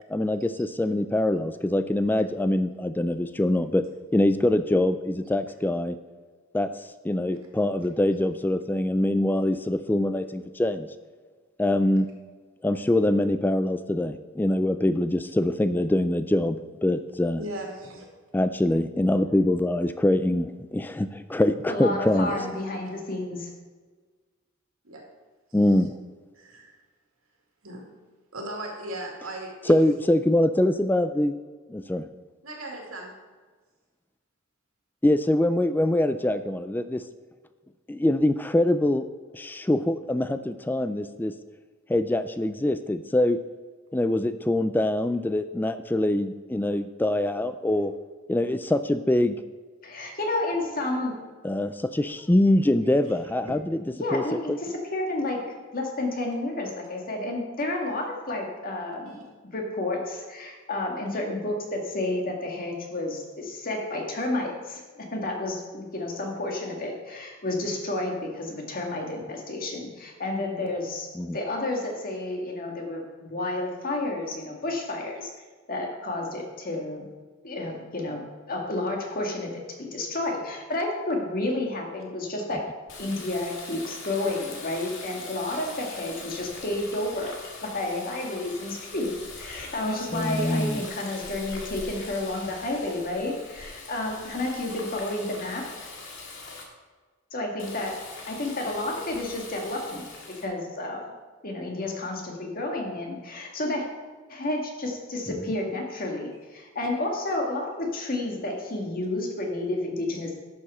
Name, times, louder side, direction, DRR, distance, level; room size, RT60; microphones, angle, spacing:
voice 1, 0.1-3.8 4.1-6.0 6.5-10.9 11.6-12.1 12.6-17.4 18.3-22.3 25.5-25.9 29.7-31.3 31.7-32.1 35.0-37.0 37.9-39.0 39.3-41.3 41.9-43.4 43.9-47.9 48.3-49.4 51.4-53.8 54.1-54.6 71.2-71.4 90.1-90.9 105.4-105.5, left 1 dB, 10° left, 11 dB, 0.3 m, -24 dB
voice 2, 17.4-18.1 22.2-22.5 24.8-25.0 26.3-26.7 27.6-27.9 28.3-29.8 32.4-33.1 59.1-59.2, right 1 dB, 80° right, 0 dB, 2.4 m, -37 dB
voice 3, 21.7-23.5 49.8-51.2 54.0-59.2 59.5-71.1 71.3-75.3 75.7-77.1 77.4-78.2 78.5-82.7 83.0-87.4 87.6-95.7 97.3-98.0 98.3-101.0 101.4-103.9 104.3-110.3, left 2 dB, 45° left, 1 dB, 1.9 m, -31 dB
Water tap faucet, 82.9-96.6 97.6-100.5, left 3 dB, 65° left, 1.9 m, -42 dB
11.5 x 7.0 x 4.3 m, 1.4 s
head